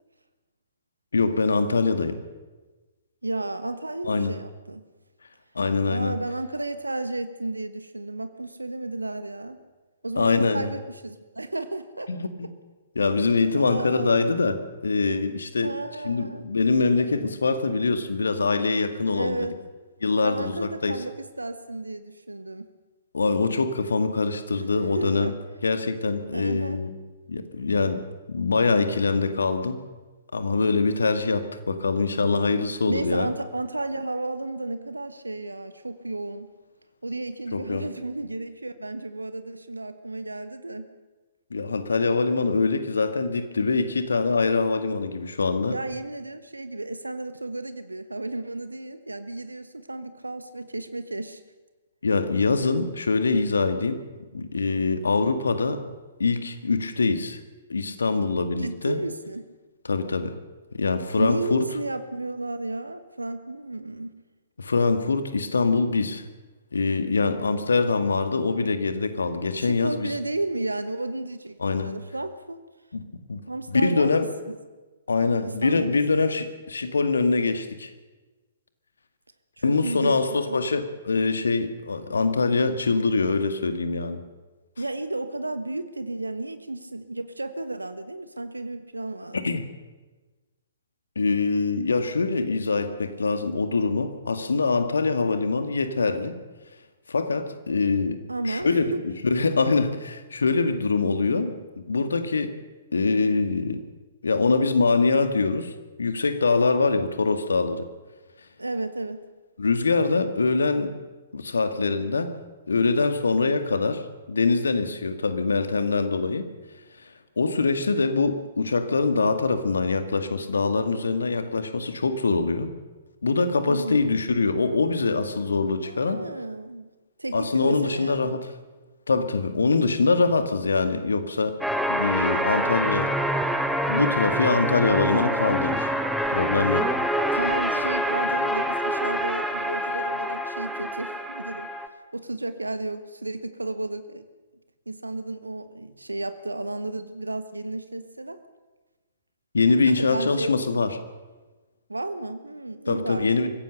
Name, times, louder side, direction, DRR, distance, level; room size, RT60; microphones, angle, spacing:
voice 1, 1.1-2.2 4.0-4.3 5.6-6.1 10.2-10.7 12.1-12.5 13.0-15.7 16.0-19.5 20.0-21.0 23.1-25.3 25.6-26.9 27.3-28.0 28.3-29.8 30.3-33.3 37.5-37.9 41.5-45.8 52.0-54.0 54.3-55.8 56.2-57.4 57.7-59.0 59.8-60.3 60.7-61.6 64.6-66.2 66.7-70.1 71.6-71.9 72.9-73.0 73.3-73.4 73.7-74.3 75.1-77.9 79.6-84.2 89.3-89.6 91.2-96.3 97.1-98.2 98.4-98.8 99.2-101.6 101.9-102.5 102.9-103.8 104.2-105.7 106.0-107.9 109.6-110.9 111.3-112.4 112.7-114.0 114.3-116.4 117.4-122.7 123.2-126.2 127.3-128.5 129.1-131.6 131.9-133.1 133.9-135.9 136.3-136.9 149.5-150.9 152.9-153.5, left 4 dB, 65° left, 9 dB, 2.0 m, -24 dB
voice 2, 3.2-4.8 5.9-9.6 10.0-12.1 13.5-14.2 15.6-16.4 19.0-19.6 20.2-22.7 24.5-25.3 26.3-26.8 32.9-36.5 37.0-40.9 45.6-51.4 58.6-59.4 61.2-64.1 69.5-72.6 73.5-74.6 75.3-76.0 79.6-80.6 84.8-89.6 98.3-99.0 106.9-107.0 108.6-109.2 123.6-124.1 125.8-126.9 127.2-128.3 137.3-141.7 142.1-144.2 144.9-148.4 149.8-150.8 151.9-153.4, right 2 dB, 80° right, 11 dB, 1.2 m, -33 dB
sound 1, 131.6-141.9, equal, ahead, 1.3 m, -26 dB
24.5 x 16.0 x 6.6 m, 1.3 s
figure-of-eight pair, 120°, 0 cm